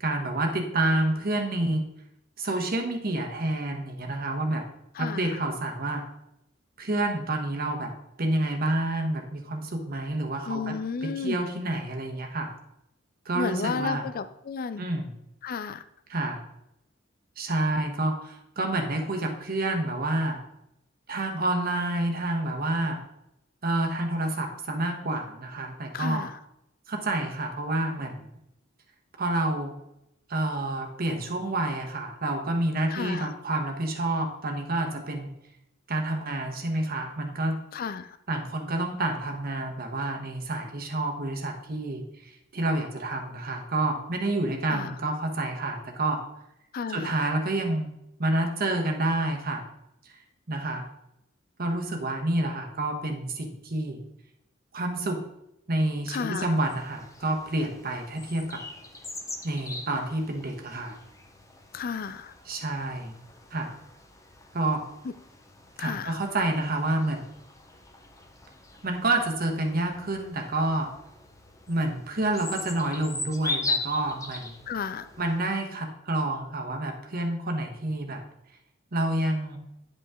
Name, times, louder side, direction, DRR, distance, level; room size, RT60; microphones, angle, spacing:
voice 1, 0.0-1.8 2.4-4.6 5.0-6.0 6.8-7.9 8.2-10.7 11.0-12.5 13.2-14.1 14.8-15.1 16.1-16.4 17.4-20.4 21.1-23.0 23.6-26.3 26.9-28.3 29.2-29.7 30.3-35.3 35.9-37.6 38.3-46.2 46.9-47.9 48.2-49.6 50.0-50.2 50.5-50.8 51.6-54.0 54.7-55.2 55.7-58.6 59.4-61.0 62.4-63.1 63.5-63.7 64.5-64.8 65.8-67.2 68.8-70.9 71.7-74.5 75.2-78.2 78.9-79.6, right 2 dB, 50° right, 3 dB, 1.2 m, -28 dB
voice 2, 5.0-5.3 10.5-11.4 13.3-14.8 15.4-15.8 25.9-26.4 32.9-33.3 37.7-38.2 44.7-45.0 46.7-47.2 56.1-56.5 61.7-62.3 65.8-66.2 74.7-75.1, left 5 dB, 50° left, 13 dB, 0.4 m, -32 dB
sound 1, 56.3-75.4, left 3 dB, 15° left, 0.9 m, -40 dB
9.8 x 5.4 x 3.7 m, 0.81 s
head